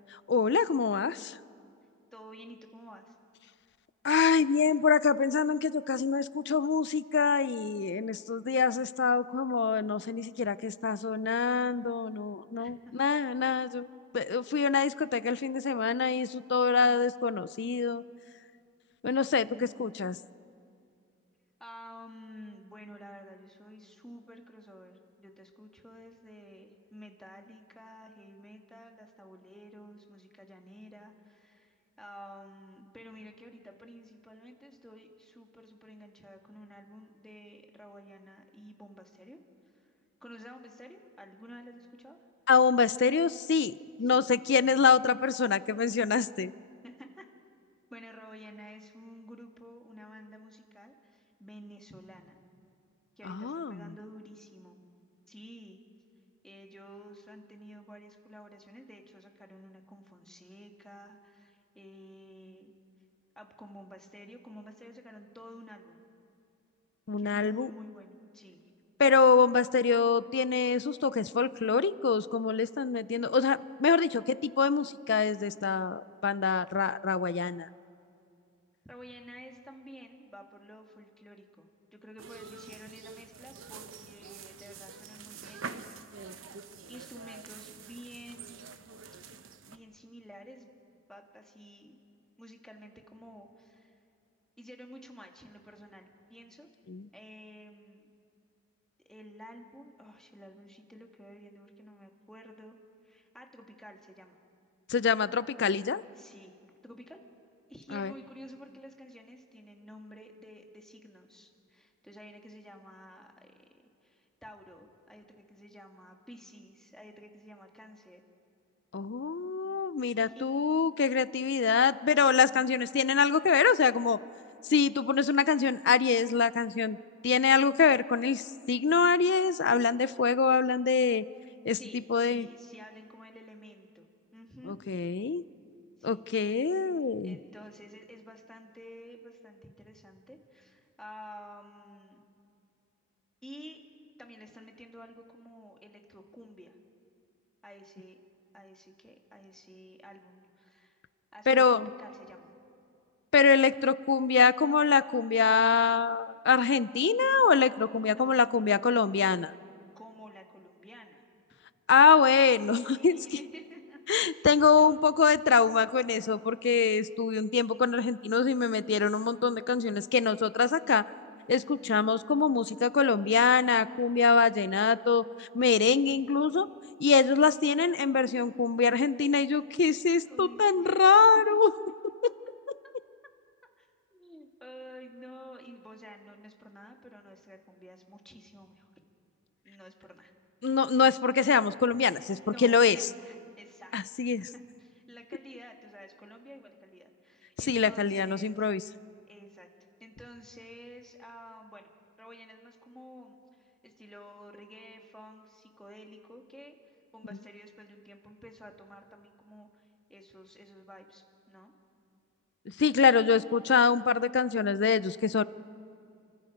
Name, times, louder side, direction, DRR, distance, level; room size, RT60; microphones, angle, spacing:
voice 1, 0.3-1.4 4.0-13.9 14.1-18.0 19.0-19.5 19.8-20.2 42.5-43.7 44.0-46.5 53.2-53.8 67.1-67.7 69.0-77.7 96.9-97.1 104.9-106.0 107.9-108.1 118.9-124.2 124.7-127.0 127.2-131.2 131.6-132.5 134.7-135.4 136.0-137.4 151.5-151.9 153.3-159.5 161.9-163.2 164.1-171.0 171.5-176.7 177.0-181.7 190.6-193.0 193.9-194.5 197.7-198.8 212.7-215.4, left 5 dB, 55° left, 17 dB, 0.5 m, -25 dB
voice 2, 2.1-3.2 12.6-13.0 19.4-20.4 21.6-39.4 39.7-39.9 40.2-42.2 44.0-44.2 44.6-44.9 46.8-47.3 47.9-52.4 53.2-54.8 55.3-55.8 56.4-62.7 63.4-66.0 67.2-68.6 78.8-86.5 86.9-88.8 89.7-90.7 91.1-92.0 92.4-94.0 94.6-96.7 97.1-98.1 99.1-102.8 103.0-104.4 106.1-106.6 106.8-107.2 107.7-113.5 114.0-118.2 120.0-120.8 131.7-134.8 136.0-136.7 137.2-142.2 143.4-143.8 144.2-146.8 147.6-148.2 148.5-151.0 151.3-152.5 158.0-158.4 159.9-161.2 162.8-164.0 164.3-165.0 171.6-171.9 175.9-176.1 180.2-181.0 181.5-181.6 182.2-182.3 183.8-188.9 189.6-190.3 190.6-190.9 192.4-194.3 194.5-198.7 199.3-199.7 200.0-201.9 202.2-211.7 212.7-213.4, equal, 5° left, 2 dB, 1.6 m, -51 dB
sound 1, 82.2-89.8, right 5 dB, 70° right, 0.9 m, -46 dB
29.5 x 24.0 x 5.2 m, 2.4 s
head